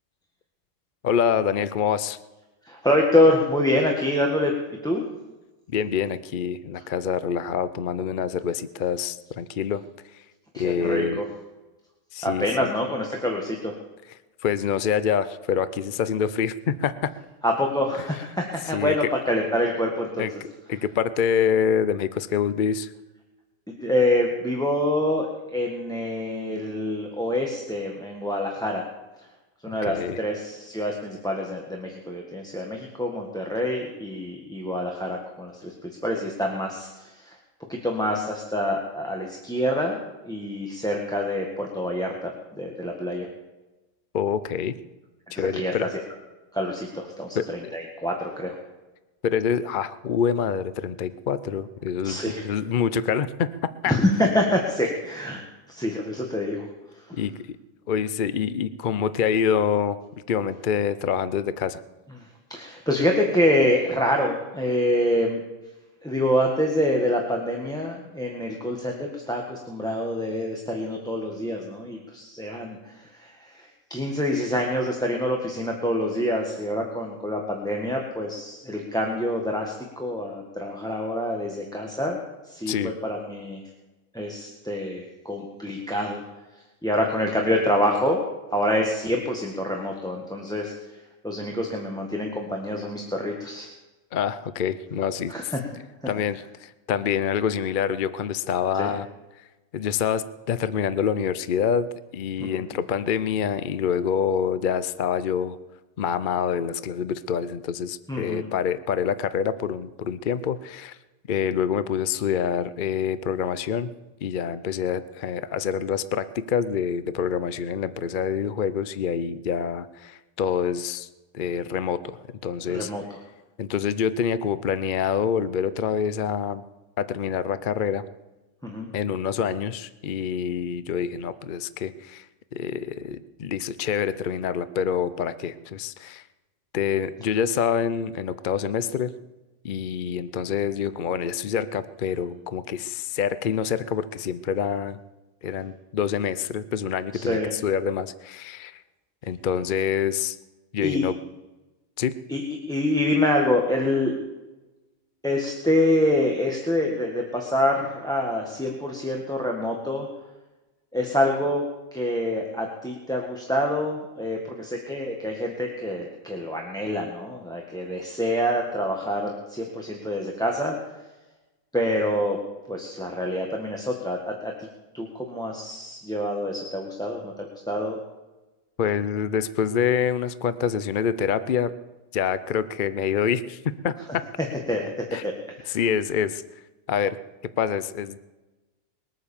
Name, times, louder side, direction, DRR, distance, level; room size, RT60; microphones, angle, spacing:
voice 1, 1.0-2.2 5.7-9.8 10.1-10.2 10.6-11.2 12.1-12.7 14.4-17.1 18.7-19.0 20.2-20.3 20.7-22.9 29.8-30.2 44.1-44.7 45.3-45.9 47.3-47.7 49.2-52.2 52.4-53.5 53.8-53.9 57.1-57.6 57.9-60.0 60.3-61.8 82.7-82.9 94.1-95.3 96.1-99.1 99.7-101.9 102.1-105.6 106.0-111.0 111.3-113.9 114.2-121.1 121.3-122.9 123.6-126.6 127.0-128.1 128.9-132.3 132.5-136.2 136.7-139.1 139.6-145.0 145.4-148.8 149.2-150.4 150.7-151.1 152.0-152.1 178.8-181.7 182.1-184.2 185.1-185.2 185.7-186.4 186.9-187.2 187.6-188.2, left 8 dB, 50° left, 14 dB, 0.6 m, -26 dB
voice 2, 2.6-4.5 4.8-5.0 10.5-11.2 12.2-13.7 17.4-20.3 23.7-28.8 29.6-37.4 37.7-43.3 45.3-45.9 46.5-48.5 52.0-52.4 53.8-55.4 55.7-56.7 56.9-57.2 62.2-62.3 62.5-65.4 66.0-82.2 82.4-82.7 83.0-83.6 84.1-86.2 86.8-88.2 88.5-90.7 91.2-93.7 95.3-95.6 98.8-98.9 102.4-102.6 108.1-108.4 122.7-123.0 128.6-128.9 147.1-147.5 150.8-151.1 152.3-154.1 155.2-160.1 160.9-161.6 161.9-170.7 171.7-172.4 172.7-174.7 174.9-178.0 184.7-184.9 185.2-185.3 185.6-185.8, left 1 dB, 5° left, 0 dB, 1.5 m, -26 dB
21.0 x 9.2 x 7.1 m, 1.1 s
omnidirectional pair, 1.4 m